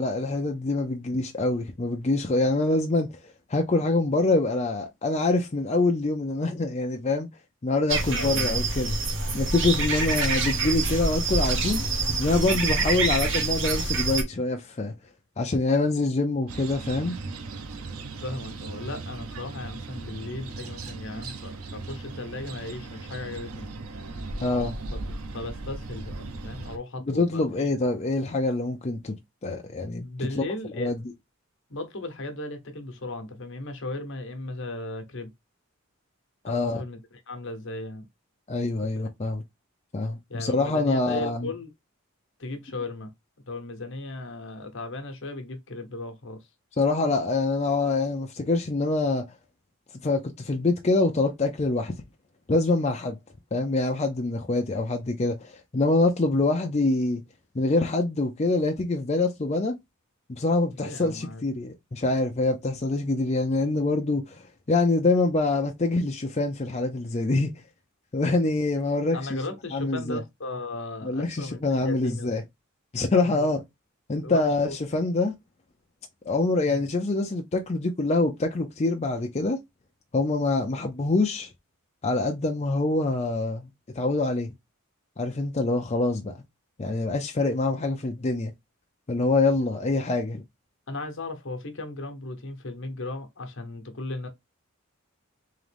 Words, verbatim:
لا الحتت دي ما بتجيليش قوي، ما بتجيليش خ... يعني انا لازم هاكل حاجه من بره، يبقى انا انا عارف من اول يوم ان انا يعني فاهم النهارده هاكل بره او كده. ما فكره ان انا بتجيلي كده واكل على طول. ان انا برضه بحاول على قد ما اقدر امسك دايت شويه في، عشان يعني بنزل جيم وكده فاهم. فاهمك اه. لا انا بصراحه يعني مثلا بالليل اجي مثلا يعني بخش التلاجة ما الاقيش مش حاجه عجبتني، اه ف- فبستسهل بقى فاهم، اروح اطلب بقى. بتطلب ايه؟ طيب ايه الحاجه اللي ممكن تبت... يعني بتطلبها في بالليل الاوقات يعني دي؟ بطلب الحاجات بقى اللي تتاكل بسرعه انت فاهم، يا اما شاورما يا اما زي كريب، على حسب اه الميزانيه عامله ازاي يعني. ايوه ايوه فاهم. فاهم فاهم يعني لو بصراحه الميزانيه زي انا. الفل تجيب شاورما، لو الميزانيه تعبانه شويه بتجيب كريب بقى وخلاص. بصراحه لا يعني انا يعني ما افتكرش ان انا فكنت في البيت كده وطلبت اكل لوحدي، لازم مع حد فاهم، يعني حد من اخواتي او حد كده. انما انا اطلب لوحدي من غير حد وكده لا تيجي في بالي اطلب انا، بصراحة ما ليه يا عم بتحصلش عادي. كتير يعني، مش عارف هي بتحصلش كتير يعني، لان برضو يعني دايما ب- بتجه للشوفان في الحالات اللي زي دي. يعني ما اوريكش انا جربت الشوفان عامل الشوفان ده يا ازاي، اسطى، ما اقولكش اسوأ من الشوفان اي عامل عزيمه. ازاي. بصراحة اه. انت وحش قوي. الشوفان ده عمر يعني شفت الناس اللي بتاكله دي كلها وبتاكله كتير بعد كده، هما ما ما حبوهوش على قد ما هو اتعودوا عليه. عارف انت اللي هو خلاص بقى، يعني مبقاش فارق معاهم حاجة في الدنيا، فاللي هو يلا اي حاجة. انا عايز اعرف هو في كام جرام بروتين في ال مية جرام عشان تكون الناس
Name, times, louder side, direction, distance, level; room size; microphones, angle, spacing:
voice 1, 0.0-3.1 3.5-7.3 7.6-9.0 9.3-11.8 12.2-14.9 15.4-17.2 24.4-24.8 27.1-29.2 29.4-30.0 30.4-30.5 30.8-31.0 36.4-36.8 38.5-39.4 39.9-41.5 46.8-49.3 50.0-51.9 52.5-53.2 53.5-57.2 57.5-59.8 60.3-67.5 68.1-69.4 69.7-70.2 71.0-72.4 72.9-73.6 74.1-75.3 76.3-79.6 80.1-81.5 82.0-83.7 83.9-84.5 85.2-86.4 86.8-88.5 89.1-90.4, left 2 dB, 30° left, 0.5 m, -25 dB
sound 1, 7.9-14.2, right 3 dB, 60° right, 1.2 m, -26 dB
voice 2, 8.0-8.6 18.2-23.7 24.9-25.0 25.3-27.7 30.0-30.9 31.7-35.3 36.4-38.0 40.3-41.7 42.4-43.1 43.5-46.4 60.7-61.4 69.1-72.3 73.1-73.5 74.2-74.8 76.7-76.8 90.9-94.3, left 2 dB, 60° left, 1.1 m, -36 dB
sound 2, 16.5-26.8, right 3 dB, 80° right, 0.7 m, -38 dB
3.8 x 3.0 x 3.3 m
head